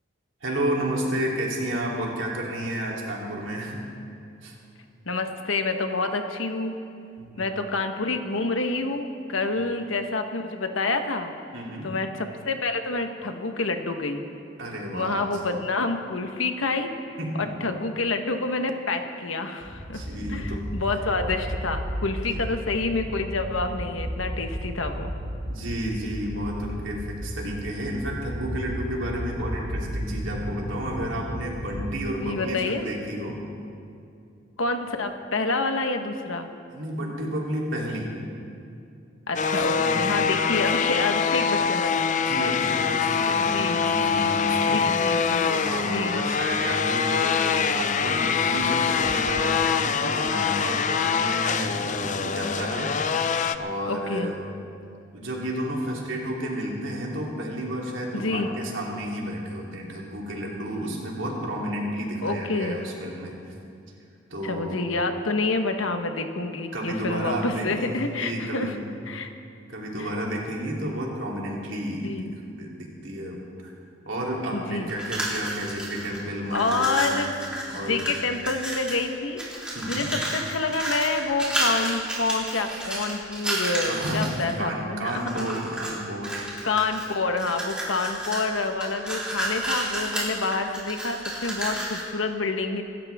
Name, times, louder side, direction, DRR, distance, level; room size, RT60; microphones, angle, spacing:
voice 1, 0.4-3.8 4.4-4.5 7.2-7.5 9.3-9.4 11.5-11.9 14.6-15.2 17.2-17.5 19.9-20.6 25.5-33.4 36.7-38.1 39.5-40.2 42.2-44.8 45.4-54.4 55.1-63.5 64.3-64.8 66.7-68.7 69.7-73.7 74.0-77.1 77.7-78.0 79.7-80.1 83.9-86.4, right 1 dB, 75° right, -3 dB, 3.3 m, -31 dB
voice 2, 5.0-6.8 7.4-11.3 11.8-14.2 14.9-16.9 17.4-25.1 32.2-32.8 34.6-36.5 39.3-42.2 43.5-43.8 44.7-45.5 45.8-46.2 53.9-54.3 58.1-58.5 62.2-62.8 64.4-68.7 69.0-69.3 70.0-70.1 72.0-72.3 74.5-74.9 76.5-77.3 77.9-79.4 79.9-85.5 86.6-92.8, left 3 dB, 85° left, 6 dB, 1.3 m, -28 dB
sound 1, 19.6-31.9, equal, 55° right, 4.1 m, -34 dB
sound 2, 39.4-53.6, left 6 dB, 40° left, 0.5 m, -24 dB
sound 3, 74.9-76.2 76.5-79.1 79.4-84.5 85.1-85.9 86.2-92.1, right 1 dB, 5° right, 3.7 m, -31 dB
26.0 x 13.5 x 3.6 m, 2.5 s
head